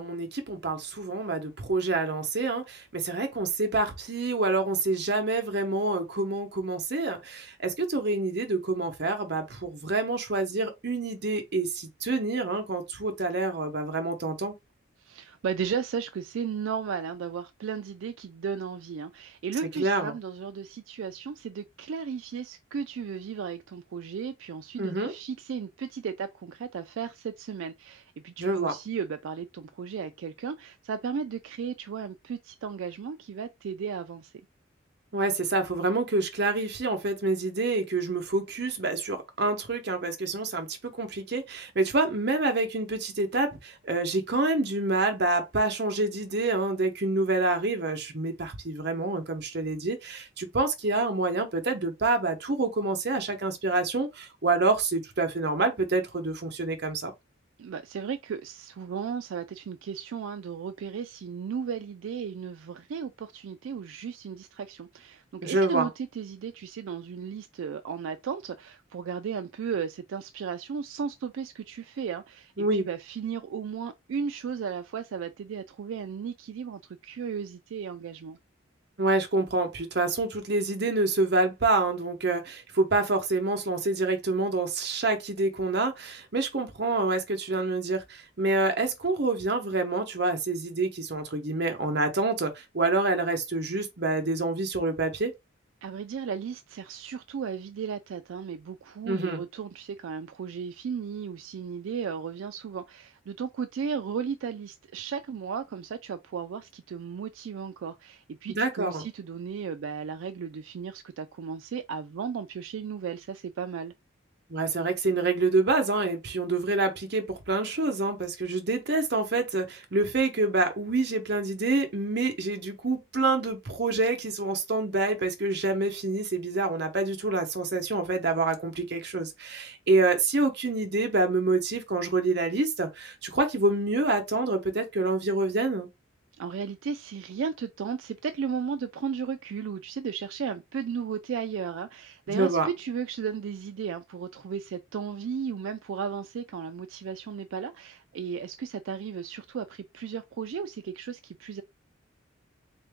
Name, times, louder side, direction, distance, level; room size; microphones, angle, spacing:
voice 1, 0.0-14.5 19.8-20.1 24.8-25.1 28.4-28.7 35.1-57.1 65.4-65.9 72.6-72.9 79.0-95.3 99.0-99.4 108.5-109.1 114.5-135.9 142.3-142.7, right 2 dB, 55° right, 0.8 m, -27 dB
voice 2, 15.0-34.3 57.6-78.4 95.8-113.9 136.4-151.6, right 6 dB, 75° right, 0.3 m, -35 dB
3.7 x 2.5 x 3.5 m
head